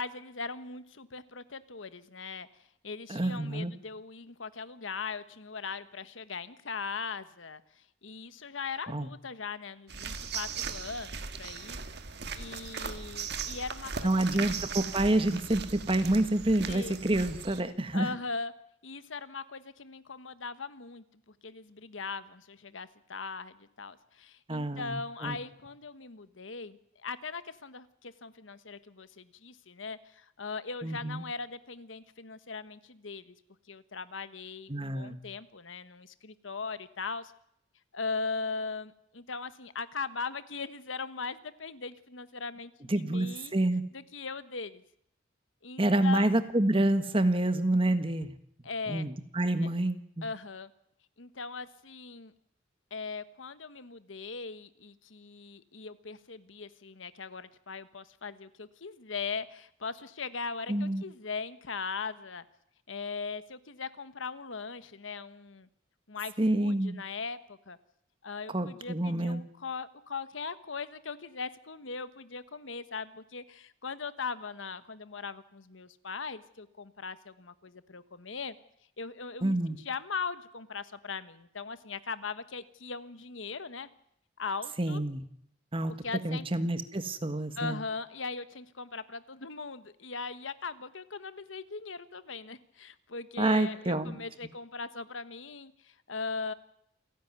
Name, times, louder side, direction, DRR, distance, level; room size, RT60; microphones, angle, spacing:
voice 1, 0.0-2.5 2.8-7.6 8.0-11.8 12.4-14.5 16.7-17.0 17.9-18.5 18.8-21.0 21.4-33.4 33.7-37.3 37.9-43.5 43.9-44.8 45.6-46.3 48.6-49.1 50.2-50.7 51.2-52.3 52.9-62.4 62.9-65.7 66.1-67.8 68.2-78.5 79.0-83.9 84.4-85.0 86.0-86.4 87.6-96.5, left 4 dB, 85° left, 13 dB, 1.2 m, -39 dB
voice 2, 3.1-3.7 8.9-9.1 14.0-18.1 24.5-25.4 30.8-31.2 34.7-35.2 42.9-43.8 45.8-48.3 48.9-50.3 60.7-61.0 66.4-67.0 68.5-69.4 79.4-79.8 84.8-85.3 85.7-85.9 86.2-87.8 93.4-94.2, right 1 dB, 30° right, 9 dB, 1.5 m, -28 dB
sound 1, 9.9-17.6, right 5 dB, 60° right, 1.8 m, -38 dB
28.0 x 11.5 x 9.5 m, 0.72 s
head